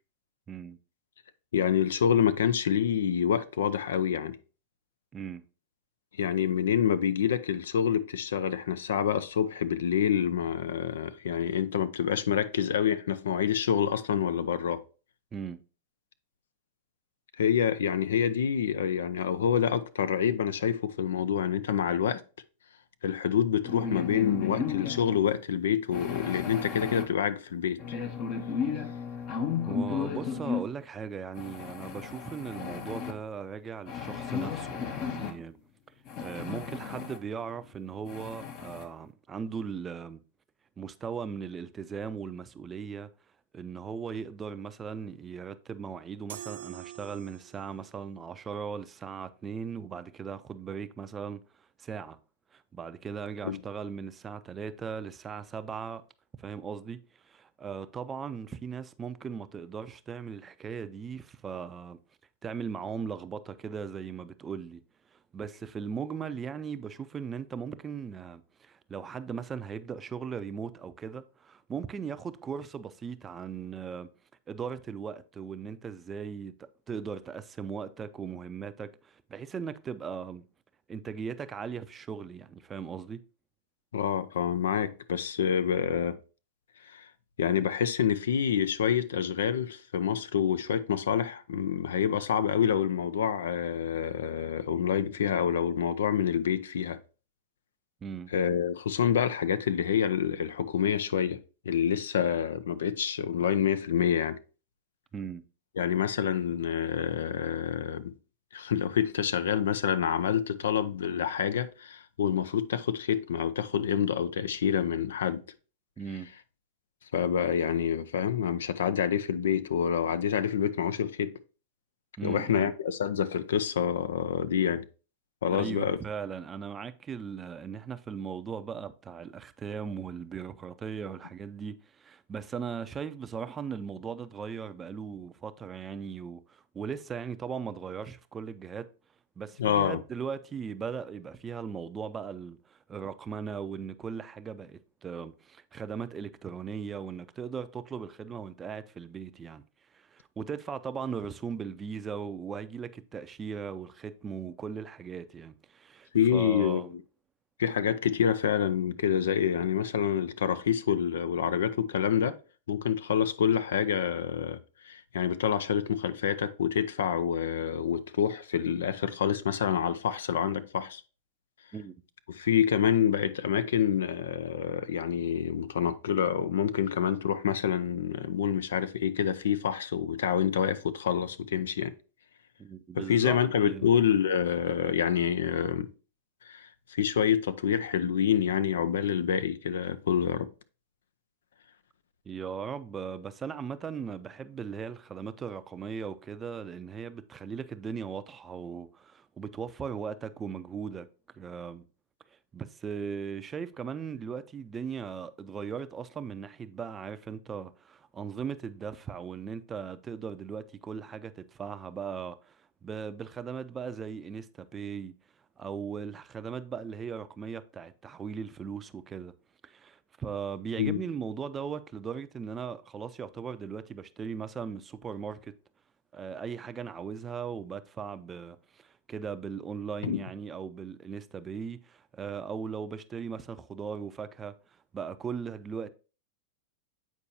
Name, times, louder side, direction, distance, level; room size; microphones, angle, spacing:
voice 1, 0.5-0.8 5.1-5.4 15.3-15.6 29.7-35.6 36.2-40.2 40.8-43.1 43.5-51.4 51.8-52.2 52.5-56.0 56.4-62.0 62.4-64.8 65.1-74.1 74.5-80.5 80.9-83.2 98.0-98.3 105.1-105.4 116.0-116.3 122.2-122.7 125.6-138.9 139.4-149.6 149.9-156.9 171.7-171.9 182.6-183.4 183.6-183.9 192.3-201.1 201.4-201.8 202.5-212.6 212.8-215.2 215.6-219.3 219.6-225.5 226.1-235.9, right 6 dB, 25° right, 0.5 m, -38 dB
voice 2, 1.5-4.4 6.2-14.8 17.4-22.2 23.0-27.8 53.4-53.6 83.9-86.2 86.9-87.1 87.4-97.0 98.3-101.4 101.7-104.4 105.8-108.1 108.5-115.4 117.1-121.3 122.2-124.8 125.4-126.0 139.6-140.0 156.1-157.0 157.6-162.3 162.7-164.6 164.8-171.0 172.3-181.9 182.9-185.9 186.5-190.5 220.8-221.0 230.0-230.2, left 8 dB, 75° left, 0.4 m, -27 dB
sound 1, 23.6-25.2 25.9-27.1 27.8-30.6 31.4-33.1 33.9-35.4 36.1-37.2 37.6-37.7 38.1-38.9, left 7 dB, 45° left, 0.8 m, -34 dB
sound 2, 46.3-47.8, right 12 dB, 75° right, 0.9 m, -44 dB
8.3 x 4.4 x 2.7 m
hypercardioid pair, 105°, 0 cm